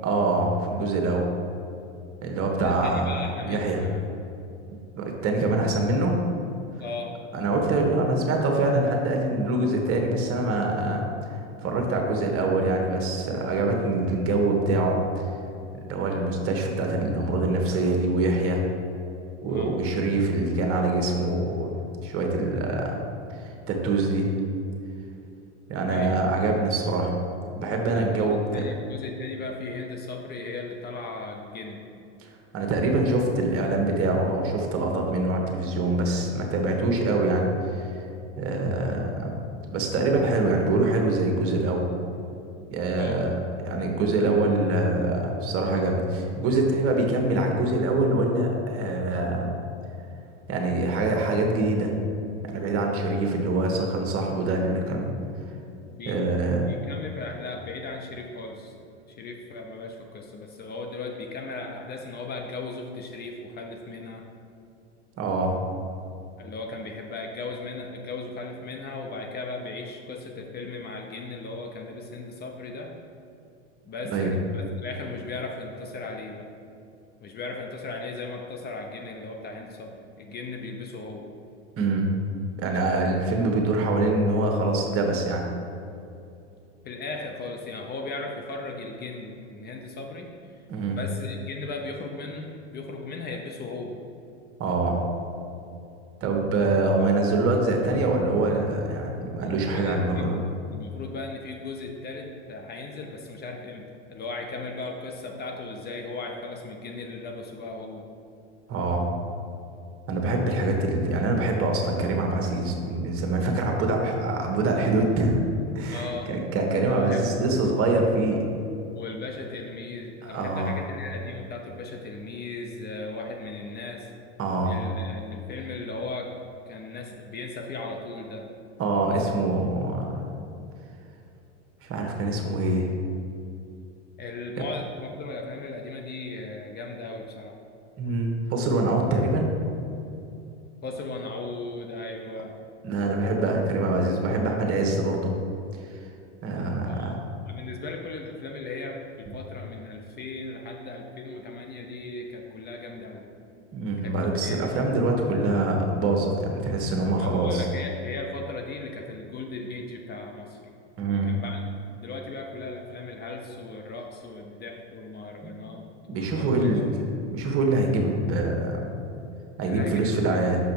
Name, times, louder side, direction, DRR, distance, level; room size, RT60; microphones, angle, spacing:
voice 1, 0.0-1.3 2.2-3.9 4.9-6.2 7.3-15.0 15.9-18.6 19.4-21.8 22.0-23.0 23.7-24.3 25.7-27.1 27.6-28.6 32.2-32.3 32.5-37.9 38.4-39.3 39.7-41.8 42.7-43.4 43.6-49.5 50.5-51.9 52.4-55.1 56.0-56.7 65.2-65.6 74.0-74.3 81.8-82.1 82.6-85.4 90.7-91.0 94.6-95.0 96.2-100.4 108.7-109.1 110.1-115.4 115.7-118.4 120.2-120.7 124.4-124.8 128.8-130.2 131.8-132.9 138.0-139.5 142.8-145.3 146.4-147.2 153.7-157.7 161.0-161.3 165.4-165.5 166.1-166.9 167.3-168.9 169.6-170.6, right 2 dB, 40° right, 2 dB, 1.3 m, -24 dB
voice 2, 2.6-4.0 6.8-7.2 19.5-19.8 25.9-26.2 27.8-31.9 42.9-43.2 53.1-53.2 55.9-56.2 56.5-58.7 59.1-64.2 66.4-72.9 73.8-76.5 77.2-81.3 86.8-90.3 90.9-94.0 99.4-100.3 100.7-108.0 115.9-116.3 116.9-117.3 118.9-124.1 124.6-126.3 126.7-128.5 129.0-129.2 134.2-137.6 140.8-142.5 146.9-147.2 147.5-153.3 154.0-155.0 157.2-160.6 161.1-161.6 161.9-165.8 166.1-166.9 169.6-170.5, left 3 dB, 30° left, 3 dB, 0.7 m, -37 dB
6.4 x 5.1 x 4.6 m, 2.6 s
hypercardioid pair, 95°, 35 cm